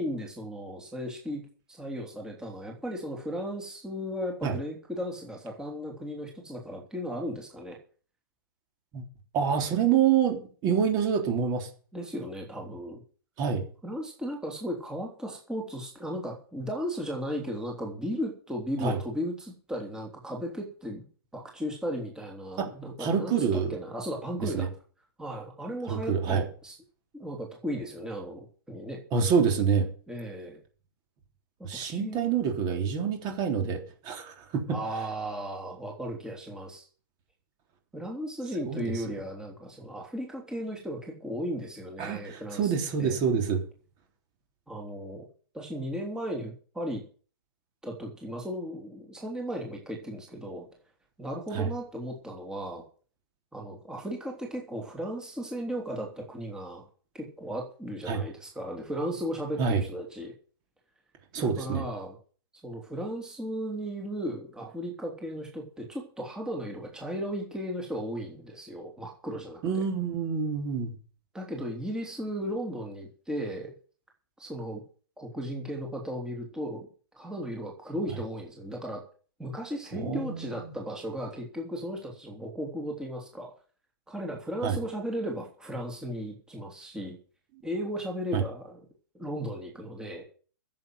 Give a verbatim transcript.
でその正式採用されたのは、やっぱりそのフランスはやっぱはい。ブレイクダンスが盛んな国の一つだからっていうのはあるんですかね。ああ、それも要因の一つだと思います。ですよね、多分。はい。フランスってなんかすごい変わったスポーツ、あ、なんかダンスじゃないけど、なんかビルとビルを飛はい。び移ったり、なんか壁蹴って爆中したりみたいな、あ、なんか、パルクなんつったっけな。あ、ールそうだ、パンクールだ。ですね。はい。あれもパルクール。流行って、はい。すなんか得意ですよね、あの国ね。あ、そうですね。ええ。なんか身体能力が異常に高いので、ああー、わかる気がします。フランスす人というよりごいですよ。は、なんかそのアフリカ系の人が結構多いんですよあ、ね、フランそうです、そうです、スって。そうです。あの、私にねんまえにパリ行った時、まあそのさんねんまえにも一回行ってるんですけど、なるほどなはい。って思ったのは、あの、アフリカって結構フランス占領下だった国が結構あるじゃないはい。ですか。で、フランス語喋ってるはい。人たち。だかそうですね。ら、そのフランスにいるアフリカ系の人ってちょっと肌の色が茶色い系の人が多いんですよ。真っ黒じゃなうーくて。ん。だけどイギリス、ロンドンに行って、その黒人系の方を見ると、肌の色が黒いはい。人が多いんですよ。だから、昔お占領地だった場所が結局その人たちの母国語といいますか、彼らフランス語はい。喋れればフランスに行きますし、英語喋れはい。ばロンドンに行くので、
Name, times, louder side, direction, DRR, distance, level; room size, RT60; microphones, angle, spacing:
voice 1, 0.0-1.4 1.7-7.8 11.9-13.0 13.8-21.0 21.3-24.7 25.2-26.8 27.1-29.0 30.1-30.6 31.7-32.3 34.7-36.9 37.9-42.7 43.0-43.2 44.7-45.3 45.5-47.0 47.8-50.6 51.2-52.8 53.5-56.8 57.1-60.3 61.4-62.1 62.6-69.8 71.3-73.7 74.4-74.8 75.2-76.9 77.1-79.0 79.4-83.5 84.1-87.2 87.6-88.8 89.1-90.2, equal, 5° right, 0 dB, 3.1 m, -36 dB
voice 2, 9.3-11.7 13.4-13.6 18.8-19.0 22.6-22.7 23.0-23.7 24.4-24.7 25.9-26.5 29.1-29.9 31.6-34.6 38.6-39.1 42.0-43.6 51.5-51.7 58.1-58.2 59.6-59.8 61.3-61.8 69.6-70.9 79.9-80.5 84.6-84.8 88.3-88.4, right 6 dB, 35° right, 4 dB, 3.5 m, -27 dB
11.0 x 7.8 x 9.2 m, 0.42 s
hypercardioid pair, 130°, 12 cm